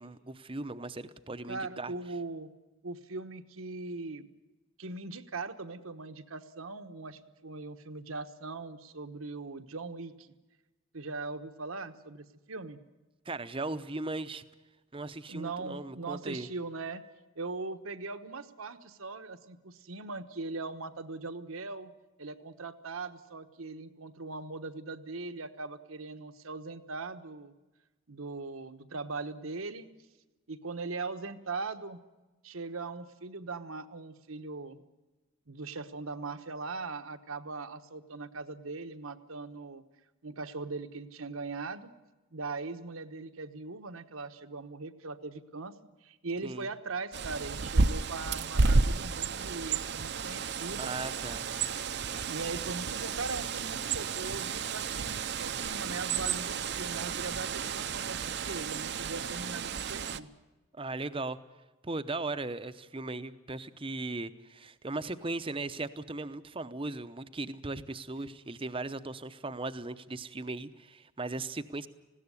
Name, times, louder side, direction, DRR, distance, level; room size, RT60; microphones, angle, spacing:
voice 1, 0.0-1.9 13.3-14.4 14.9-16.5 46.4-46.7 50.8-51.5 60.7-61.4 61.8-71.9, right 2 dB, 25° right, 12 dB, 0.7 m, -38 dB
voice 2, 1.5-2.5 2.8-4.3 4.8-10.3 10.9-12.8 15.3-17.0 17.4-21.9 22.2-27.5 28.1-29.9 30.5-32.0 32.4-34.8 35.5-39.8 40.2-41.9 42.3-45.8 46.0-50.9 52.3-60.3, right 3 dB, 75° right, 9 dB, 1.2 m, -40 dB
Bird, 47.1-60.2, right 4 dB, 50° right, 0.7 m, -32 dB
20.0 x 16.5 x 9.8 m, 1.1 s
head